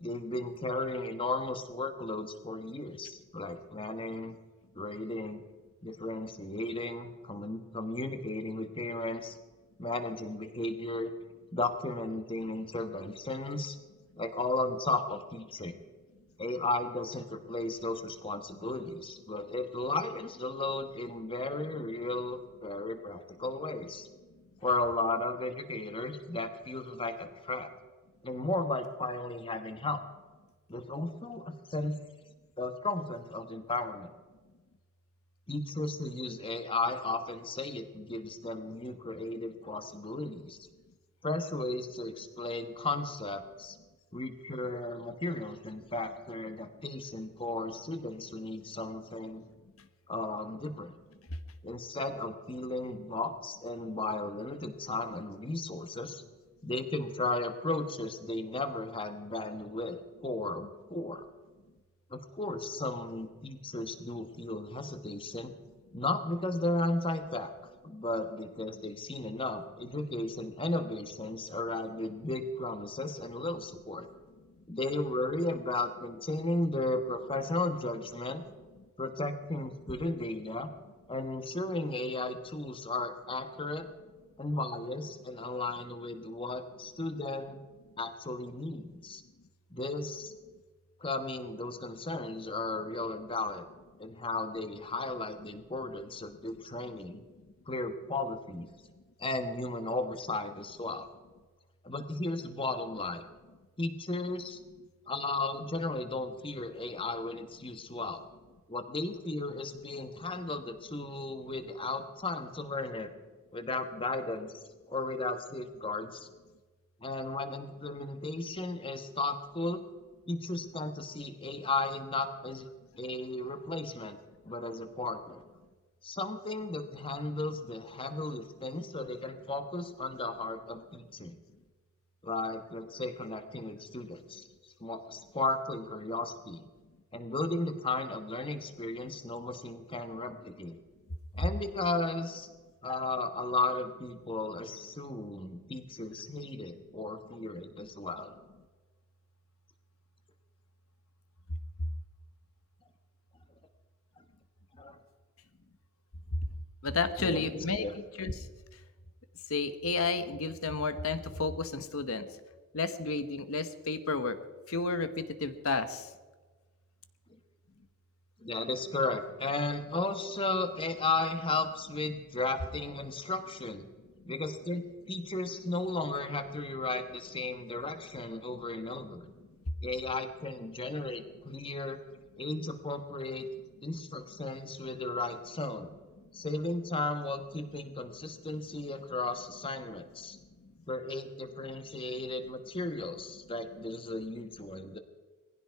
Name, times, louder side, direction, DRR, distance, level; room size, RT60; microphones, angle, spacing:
voice 1, 0.0-4.4 4.7-5.4 5.8-9.4 9.8-11.1 11.5-13.8 14.2-15.8 16.4-24.1 24.6-27.7 28.2-30.0 30.7-32.0 32.6-34.1 35.5-40.6 41.2-43.8 44.1-49.4 50.1-50.9 51.6-56.2 56.6-61.2 62.1-65.5 65.9-74.1 74.7-78.4 79.0-80.7 81.1-83.9 84.4-87.6 88.0-89.2 89.7-90.3 91.0-93.6 94.0-97.2 97.7-98.7 99.2-101.1 101.8-103.2 103.8-104.6 105.1-108.2 108.7-113.1 113.5-114.6 114.9-116.3 117.0-119.8 120.3-122.7 123.0-124.2 124.4-125.4 126.0-131.3 132.2-134.5 134.8-136.6 137.1-140.8 141.3-142.5 142.8-148.3 154.7-155.0 157.2-158.0 168.4-173.8 174.2-179.3 179.8-182.0 182.4-183.5 183.8-186.0 186.3-190.4 190.9-195.0, left 2 dB, 25° left, 9 dB, 1.3 m, -35 dB
voice 2, 156.8-157.8 158.2-158.3 159.5-162.3 162.7-164.4 164.7-166.1, left 4 dB, 85° left, 12 dB, 1.1 m, -31 dB
20.0 x 15.5 x 4.7 m, 1.3 s
head